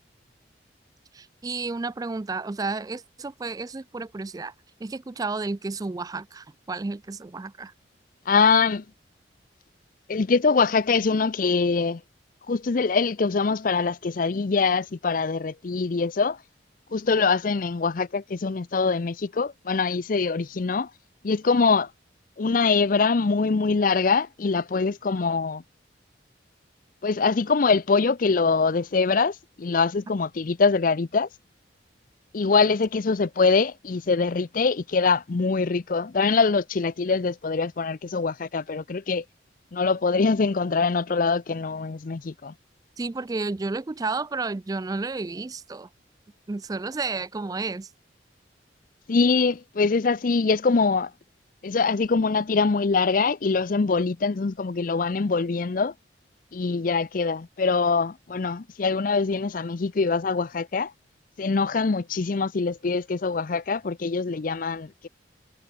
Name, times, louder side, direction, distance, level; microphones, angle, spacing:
voice 1, 1.1-4.5 4.8-7.7 43.0-45.9 46.5-47.9, right 3 dB, 20° right, 0.3 m, -31 dB
voice 2, 8.3-8.8 10.1-12.0 12.5-16.4 16.9-20.9 21.2-21.9 22.4-25.6 27.0-31.3 32.3-39.2 39.7-42.5 49.1-51.1 51.6-55.9 56.5-60.9 61.4-65.1, left 4 dB, 50° left, 0.5 m, -23 dB
head